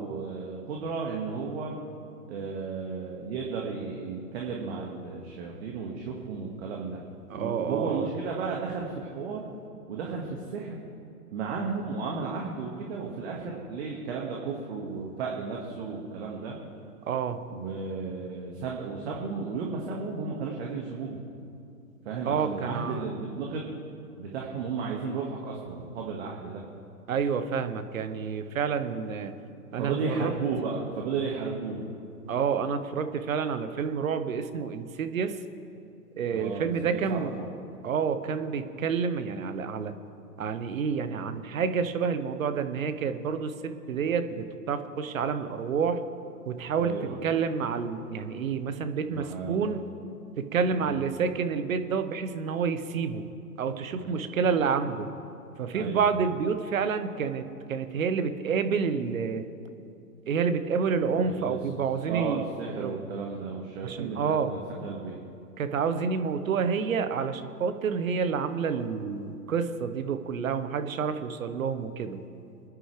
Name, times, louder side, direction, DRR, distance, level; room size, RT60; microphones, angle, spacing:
voice 1, 0.0-1.7 2.3-7.0 7.3-9.5 9.9-10.8 11.3-16.6 17.5-21.2 22.0-23.8 24.2-26.6 29.8-31.8 36.3-37.5 46.8-47.2 49.1-49.8 50.7-51.0 53.9-54.3 55.7-56.1 61.2-61.6 62.1-65.2, right 4 dB, 40° right, -1 dB, 1.9 m, -34 dB
voice 2, 7.3-8.1 17.1-17.4 22.2-23.1 25.7-25.8 27.1-29.4 29.7-29.9 30.2-30.3 32.3-35.4 36.2-37.3 37.8-40.0 40.4-46.0 46.5-49.9 50.4-53.3 53.6-55.1 55.6-59.4 60.3-62.5 62.8-63.0 63.8-64.5 65.6-72.2, right 6 dB, 60° right, 9 dB, 1.2 m, -29 dB
27.0 x 10.0 x 3.4 m, 2.6 s
hypercardioid pair, 130°, 47 cm